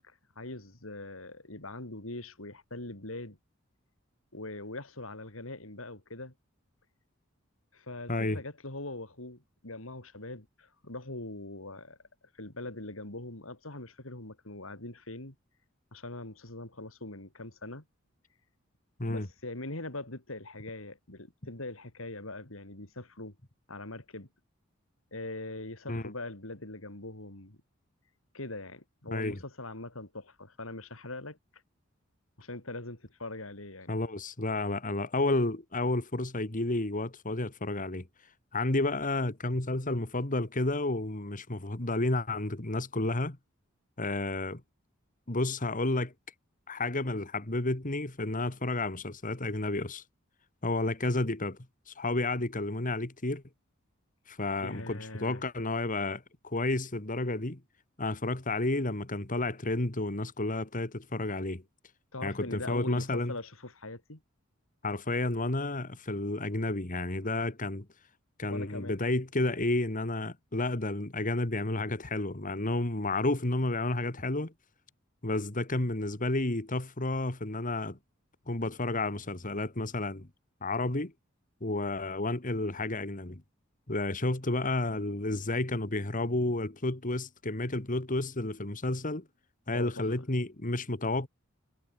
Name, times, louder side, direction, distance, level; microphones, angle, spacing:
voice 1, 0.4-3.4 4.3-6.3 7.7-12.0 12.3-15.3 15.9-17.8 19.1-23.4 23.7-24.3 25.1-27.6 28.3-31.4 32.4-33.9 54.6-55.4 62.1-64.2 68.5-69.0 89.7-90.2, left 2 dB, 75° left, 4.5 m, -42 dB
voice 2, 8.1-8.4 19.0-19.3 25.9-26.0 29.1-29.4 33.9-38.1 38.5-43.4 44.0-44.6 45.3-46.1 46.7-50.0 50.6-51.6 51.9-53.4 54.3-57.6 58.0-61.6 62.2-63.3 64.8-67.9 68.4-74.5 75.2-78.0 78.5-80.3 80.6-81.1 81.6-83.4 83.9-89.3 89.7-91.3, left 2 dB, 40° left, 2.2 m, -31 dB
head